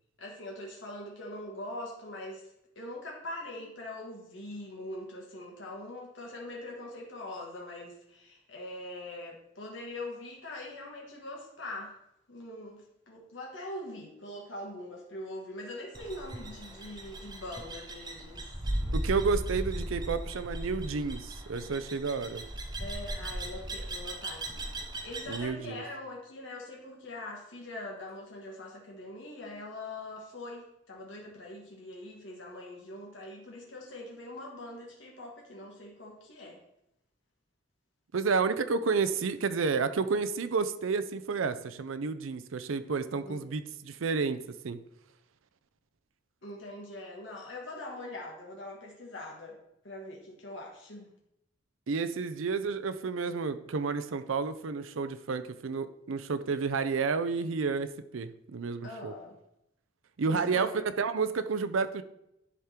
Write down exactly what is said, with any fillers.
Assim, eu tô te falando que eu não gosto, mas eu nunca parei pra ouvir muito, assim, então tô sendo meio preconceituosa, mas é, poderia ouvir tá, e realmente gostar. Hum, vou até ouvir, colocar algumas pra eu ouvir, mas eu nem sei nome de, de, de banda deles. O que eu gostei do de K-pop chama New Jeans. Eu só achei da hora. É, ah, eu não tenho, vou notar aqui. Eles até New Jeans. vieram aqui, né? Eu sei porque a filha da moça onde eu faço academia, ela foi, tava doida pra ir, queria ir, fez a mãe junto, aí por isso que eu sei que veio uma banda de K-pop aqui, não sei qual que é. Pois é, a única que eu conheci, quer dizer, a que eu conheci e gostei, assim, foi essa, chama New Jeans, que eu achei, pô, eles estão com uns beats diferentes, assim. Entendi, é. Não, eu vou dar uma olhada, eu vou dar uma pesquisada pra ver o que que eu acho. E esses dias eu, eu fui mesmo, que eu moro em São Paulo, eu fui no show de funk, eu fui no, num show que teve Hariel e Rian S P, no mesmo show. Ah, E o Eles Hariel fez vão. até uma música com Gilberto,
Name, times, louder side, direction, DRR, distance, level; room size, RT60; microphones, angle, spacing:
voice 1, 0.2-12.0 12.3-18.5 22.8-24.7 25.0-36.6 43.2-43.6 46.4-49.6 49.8-51.1 58.8-59.4 60.2-60.8, left 1 dB, 65° left, -2 dB, 1.6 m, -43 dB
sound 1, 15.9-25.5, right 1 dB, 20° right, 0.8 m, -37 dB
voice 2, 18.9-22.5 25.3-25.8 38.1-44.8 51.9-59.1 60.2-60.7 61.0-62.0, right 5 dB, 85° right, 12 dB, 0.5 m, -31 dB
11.0 x 3.6 x 4.4 m, 0.83 s
head